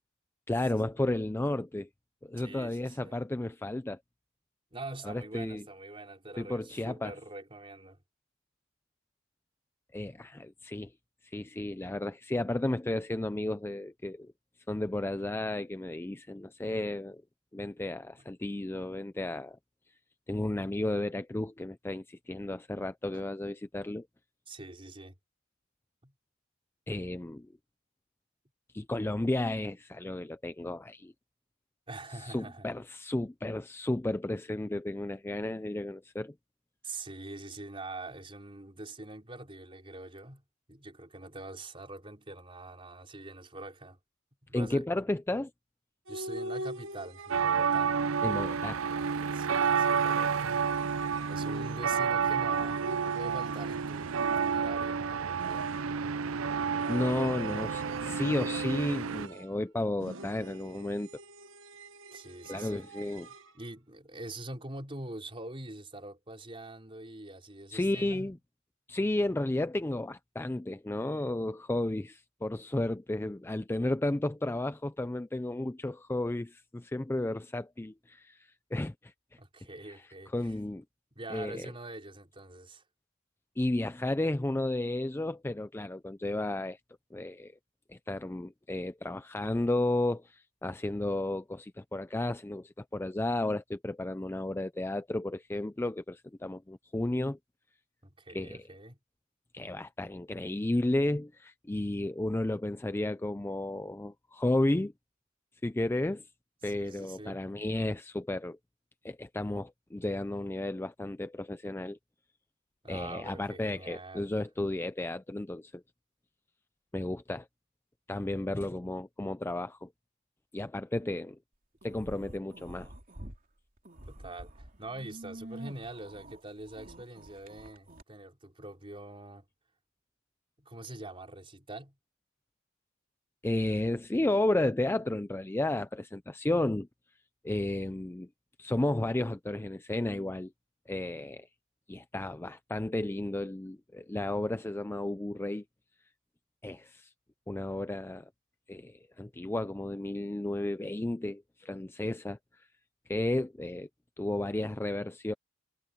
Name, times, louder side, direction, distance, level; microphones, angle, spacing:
voice 1, 0.5-1.9 2.2-4.0 5.0-5.6 6.4-7.1 9.9-10.9 11.2-14.3 14.7-17.2 17.5-19.6 20.3-24.1 26.9-27.5 28.7-31.1 32.2-36.3 44.5-45.5 48.2-48.8 56.9-61.1 62.4-63.3 67.7-68.4 68.9-79.1 79.9-80.8 81.3-81.7 83.6-86.8 87.1-87.5 87.9-97.4 98.3-98.7 99.5-104.9 105.6-106.3 106.6-108.6 109.0-112.0 112.9-115.8 116.9-117.5 118.1-119.9 120.5-121.4 121.8-122.9 133.4-136.9 137.4-138.3 138.6-140.5 140.9-141.5 141.9-145.6 146.6-147.1 147.5-148.3 148.7-152.7 153.1-153.9 154.2-155.3, left 1 dB, 10° left, 0.4 m, -33 dB
voice 2, 2.4-3.2 4.7-8.0 24.5-25.2 26.0-26.1 31.9-32.7 36.8-40.4 40.7-44.0 44.4-44.8 46.1-47.9 49.3-50.6 51.3-55.7 62.1-62.9 63.5-68.3 79.4-80.3 81.2-82.8 98.0-99.0 106.6-107.4 112.8-114.3 124.1-129.4 130.6-131.9, right 2 dB, 25° right, 4.5 m, -44 dB
sound 1, 46.1-47.8 49.0-52.1 52.5-54.9 55.4-56.1 56.8-59.6 60.0-63.5, right 2 dB, 65° right, 1.5 m, -44 dB
sound 2, 47.3-59.3, right 6 dB, 85° right, 0.6 m, -30 dB
sound 3, 121.8-123.4 123.8-128.0, right 1 dB, 40° right, 3.3 m, -47 dB
head